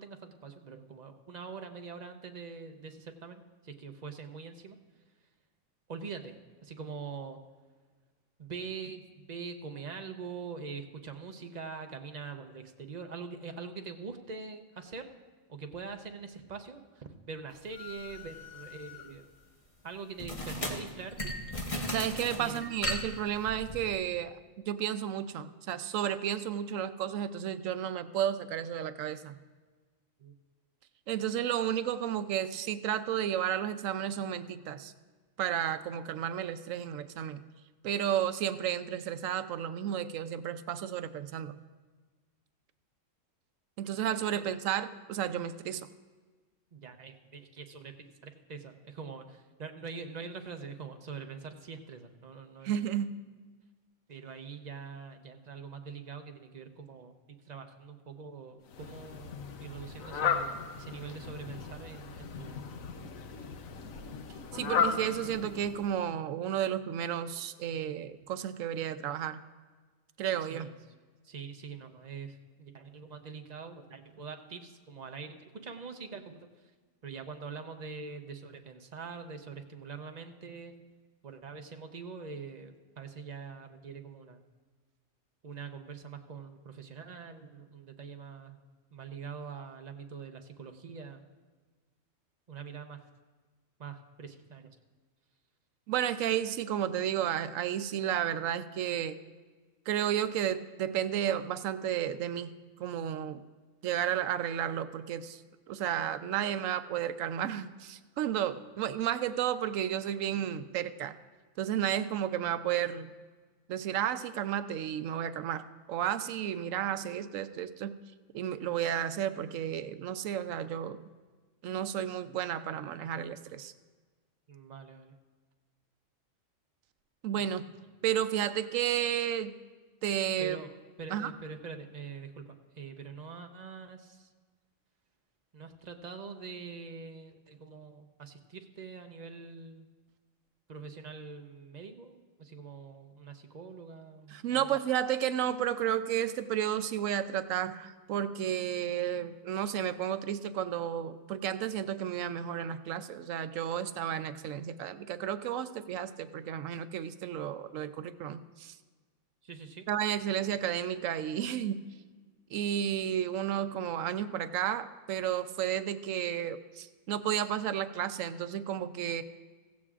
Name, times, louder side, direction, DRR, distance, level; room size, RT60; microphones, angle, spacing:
voice 1, 0.0-4.8 5.9-6.4 6.6-7.4 8.4-9.0 9.3-15.1 15.5-19.3 19.8-21.3 22.4-22.6 30.2-30.3 44.3-44.4 46.7-52.8 54.1-62.7 63.0-63.4 70.4-70.7 71.2-76.7 77.0-80.7 81.2-84.4 85.4-88.6 88.9-91.2 92.5-93.0 93.8-94.7 124.5-125.2 127.3-127.7 130.4-130.7 131.0-134.3 135.5-139.9 140.7-144.8 159.4-159.9, right 5 dB, 40° right, 6 dB, 0.7 m, -44 dB
sound 1, 17.7-19.5, left 11 dB, 65° left, 0.8 m, -49 dB
sound 2, 18.1-18.3 20.2-23.9, left 1 dB, 30° left, 1.1 m, -36 dB
voice 2, 21.9-24.4 24.7-29.3 31.1-34.9 35.4-37.4 37.8-41.6 43.8-45.9 52.6-53.1 64.5-69.4 70.2-70.7 95.9-99.2 99.9-102.5 102.8-103.4 103.8-105.4 105.7-111.1 111.6-113.1 113.7-117.9 118.3-121.0 121.6-123.7 127.2-127.7 128.0-129.5 130.0-130.6 131.1-131.3 144.3-158.8 159.9-161.8 162.5-169.2, right 10 dB, 85° right, 12 dB, 1.0 m, -32 dB
Fowl, 58.7-66.0, left 7 dB, 90° left, 1.2 m, -35 dB
15.5 x 15.0 x 2.4 m, 1.4 s
omnidirectional pair, 1.4 m